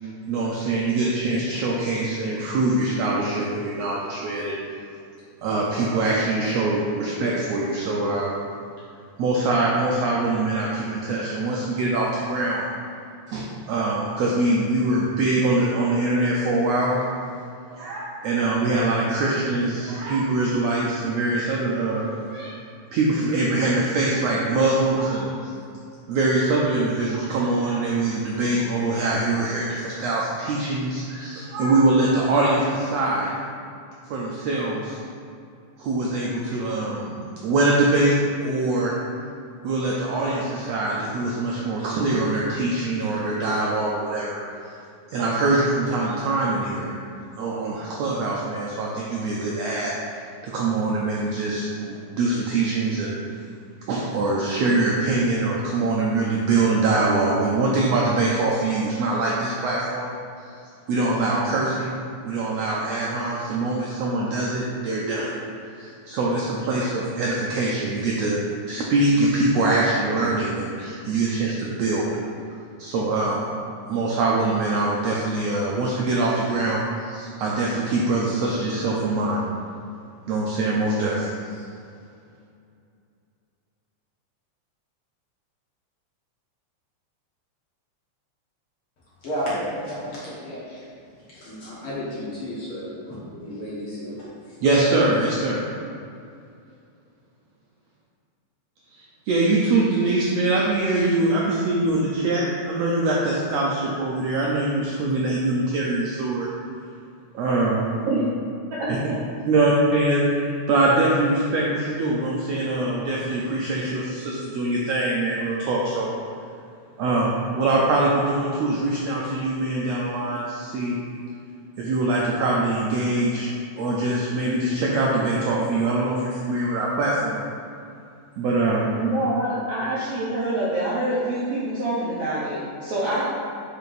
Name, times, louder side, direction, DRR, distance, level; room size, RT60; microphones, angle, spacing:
voice 1, 0.3-4.6 5.4-8.4 9.2-12.7 13.3-17.0 17.7-22.6 22.9-25.5 26.1-33.3 34.1-35.0 35.8-38.9 39.6-44.8 45.1-47.0 47.4-49.9 50.4-53.2 53.9-60.1 60.9-65.3 65.8-72.0 72.8-73.5 73.9-79.4 80.3-81.6 94.6-95.6 98.9-106.5 107.3-108.0 108.9-109.0 109.5-116.1 117.0-121.0 121.8-123.5 123.8-127.4 128.4-129.0, right 2 dB, 90° right, -4 dB, 1.4 m, -23 dB
voice 2, 89.2-90.8 91.3-94.6, equal, 50° left, -10 dB, 1.9 m, -32 dB
voice 3, 108.7-109.2 129.0-133.2, right 1 dB, 70° right, -8 dB, 1.4 m, -26 dB
7.6 x 4.7 x 2.6 m, 2.4 s
omnidirectional pair, 3.7 m